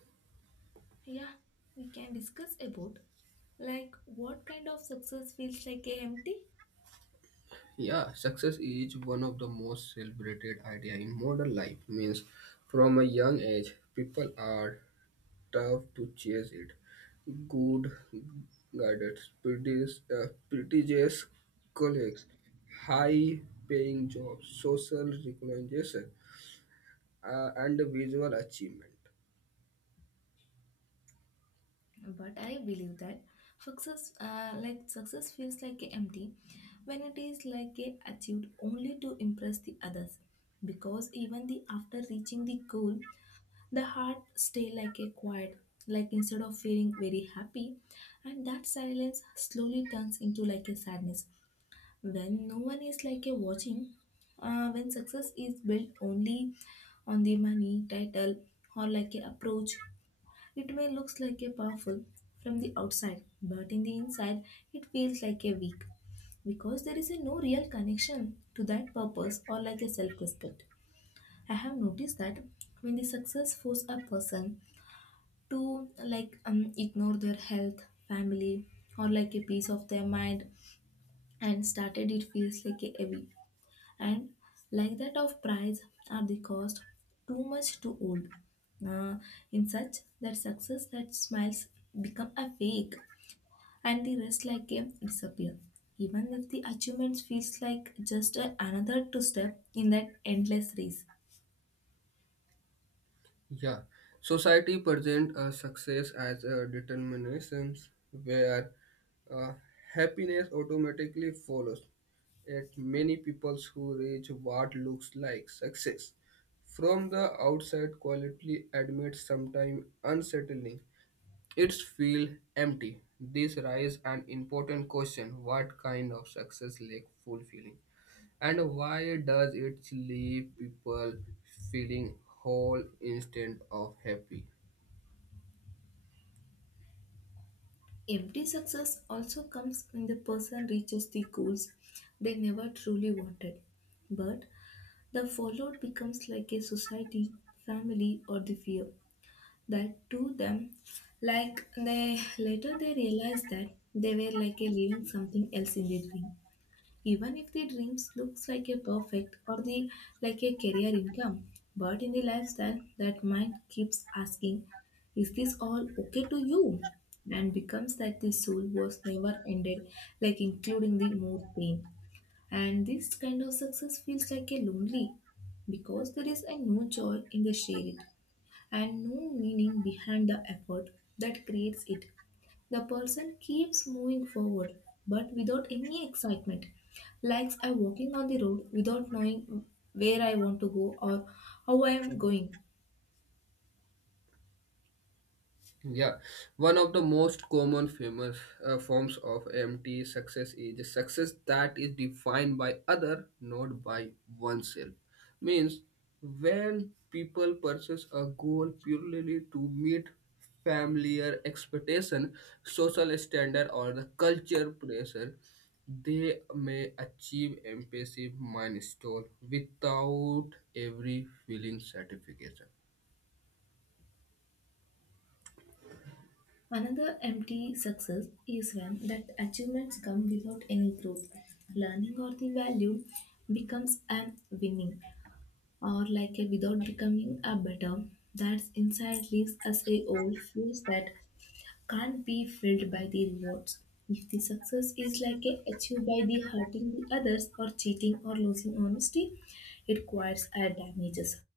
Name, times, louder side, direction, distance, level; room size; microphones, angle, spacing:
voice 1, 1.8-3.0 3.6-6.4 32.0-33.2 33.7-40.1 40.6-43.0 43.7-45.6 45.9-51.2 52.0-53.9 54.4-58.4 58.8-59.8 60.4-62.0 62.4-65.8 66.4-70.5 71.3-72.4 72.8-74.6 74.9-75.1 75.5-78.6 79.0-80.7 81.4-83.3 84.0-84.3 84.7-86.8 87.3-88.3 88.8-91.6 91.9-93.0 93.8-95.7 96.0-101.0 130.2-130.3 138.1-141.7 141.9-143.6 144.1-144.8 145.1-147.4 147.7-148.9 149.7-156.4 157.0-161.5 161.8-164.6 165.2-166.9 167.3-171.9 172.5-175.2 175.7-178.0 178.5-180.9 181.2-182.1 182.7-184.8 185.1-186.7 186.9-189.6 189.9-192.6 226.7-231.3 231.7-233.2 233.5-235.0 235.8-241.2 241.5-243.8 244.1-251.4, left 2 dB, 35° left, 0.5 m, -34 dB
voice 2, 7.5-14.8 15.5-18.4 18.7-21.3 21.8-22.2 22.7-26.6 27.2-28.9 43.0-43.1 44.8-44.9 49.9-50.0 103.5-103.8 104.2-107.9 108.1-108.7 109.3-109.6 109.8-111.8 112.5-116.1 116.8-120.8 121.6-127.7 128.4-131.2 131.7-132.1 132.4-134.4 174.9-175.1 195.8-204.9 205.4-205.8 206.2-206.9 207.1-210.1 210.7-215.3 215.9-222.5 225.8-226.2 240.2-240.3, right 5 dB, 60° right, 0.4 m, -33 dB
2.3 x 2.1 x 2.6 m
head